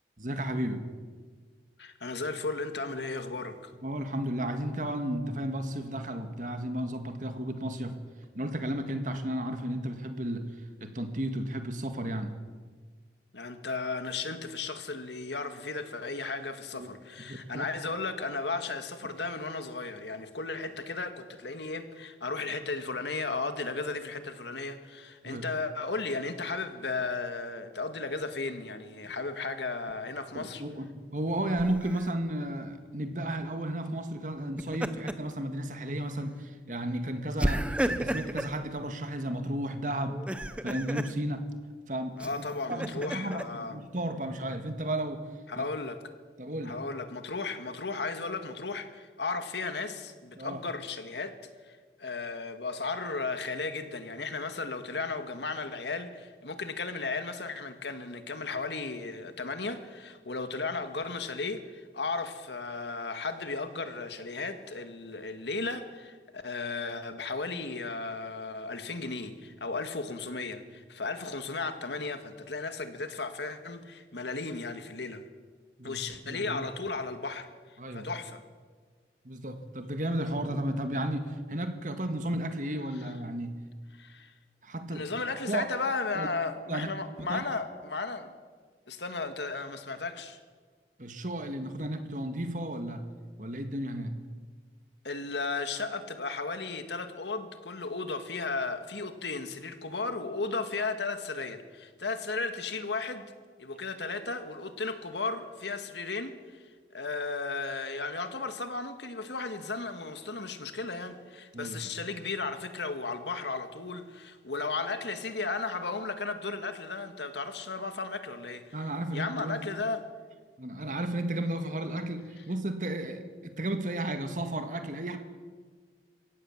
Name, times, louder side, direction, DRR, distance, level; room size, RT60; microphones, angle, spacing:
voice 1, 0.2-0.8 3.8-8.0 8.4-10.5 10.8-12.3 16.7-16.9 17.3-17.6 25.2-25.4 30.3-40.2 40.6-41.5 41.9-45.2 45.6-45.7 46.4-46.8 50.4-50.6 75.8-76.0 76.3-76.6 77.8-78.1 79.2-83.6 84.6-85.1 85.5-85.7 86.2-86.3 86.7-86.9 87.2-87.4 91.0-93.1 93.4-94.1 111.5-111.8 118.7-119.7 120.6-125.2, right 1 dB, 45° right, 7 dB, 1.9 m, -33 dB
voice 2, 1.8-3.7 13.3-30.6 42.2-43.8 45.5-46.0 46.6-51.4 51.7-75.2 75.8-77.5 77.9-78.4 84.0-84.3 84.9-88.3 88.9-90.4 95.0-103.2 103.6-106.6 106.9-118.6 119.1-120.0, left 3 dB, 80° left, 8 dB, 1.9 m, -35 dB
Laughter, 31.6-32.1 34.4-35.3 35.8-35.9 37.4-38.6 40.1-41.1 42.2-43.4, right 1 dB, 5° right, 0.8 m, -32 dB
23.0 x 17.0 x 7.3 m, 1.5 s
head